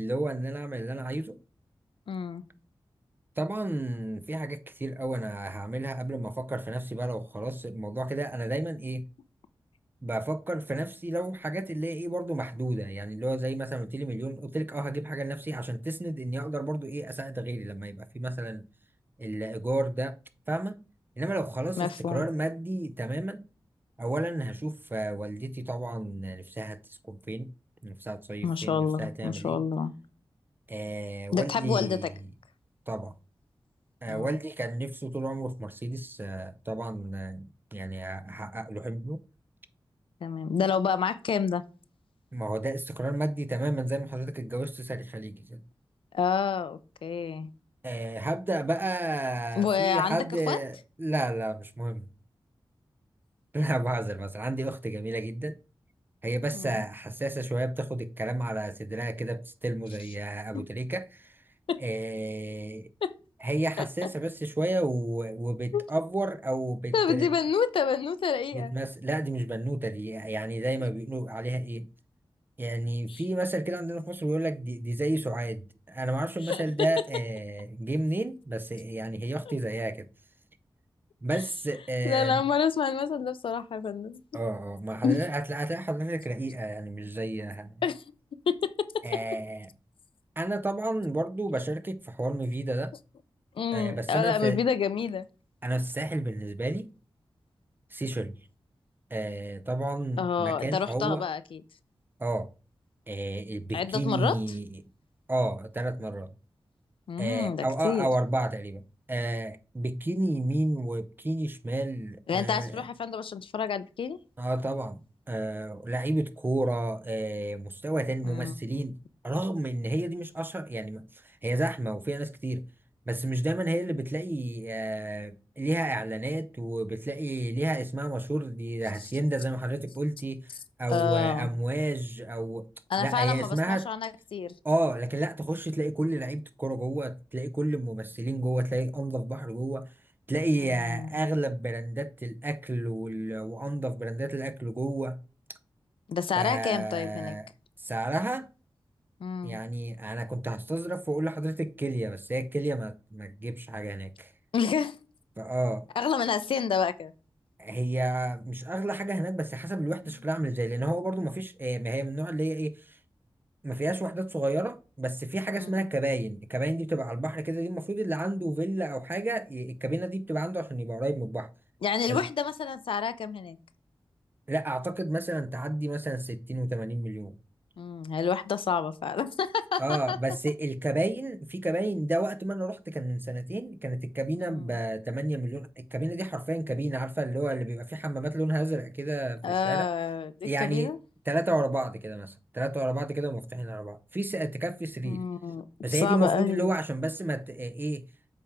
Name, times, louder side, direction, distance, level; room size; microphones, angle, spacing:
voice 1, 0.0-1.4 3.4-9.1 10.0-18.7 19.2-20.2 20.5-20.8 21.2-23.5 24.0-27.5 27.8-29.6 30.7-32.1 32.9-33.1 34.0-39.2 42.3-45.6 47.8-52.1 53.5-55.6 56.2-61.4 61.8-62.9 63.4-67.3 68.5-71.9 72.6-80.1 81.2-82.4 84.3-87.8 89.0-89.7 90.4-92.9 93.7-94.6 95.6-96.9 97.9-98.4 99.1-101.2 102.2-102.5 103.1-104.8 105.3-106.3 107.2-112.8 114.4-119.0 119.2-122.6 123.1-130.4 130.8-132.7 133.0-133.9 134.6-139.9 140.3-145.2 146.3-147.5 147.8-148.5 149.4-154.3 155.4-155.9 157.6-163.0 163.6-171.5 172.1-172.2 174.5-177.4 179.8-189.9 190.4-190.9 191.3-195.3 195.8-198.0, right 1 dB, 25° right, 0.6 m, -31 dB
voice 2, 2.1-2.4 21.8-22.3 28.4-29.9 31.3-32.0 34.1-34.3 40.2-41.6 46.1-47.5 49.6-50.2 50.5-50.6 56.5-56.8 60.5-60.6 61.7-61.8 63.0-63.1 63.8-63.9 65.7-65.8 66.9-68.7 73.1-73.2 76.4-76.6 82.0-84.2 85.0-85.2 87.8-88.0 88.5-89.0 93.6-95.3 100.2-101.6 103.7-104.4 107.1-108.1 112.3-114.2 118.2-118.5 130.9-131.5 132.9-134.5 140.6-141.1 146.1-147.4 149.2-149.6 154.5-155.0 156.0-157.1 165.6-165.9 171.8-173.6 177.8-180.2 189.4-191.0 195.0-195.7 195.9-196.7, left 6 dB, 90° left, 0.5 m, -28 dB
7.5 x 3.4 x 4.8 m
wide cardioid pair, 85°, 9 cm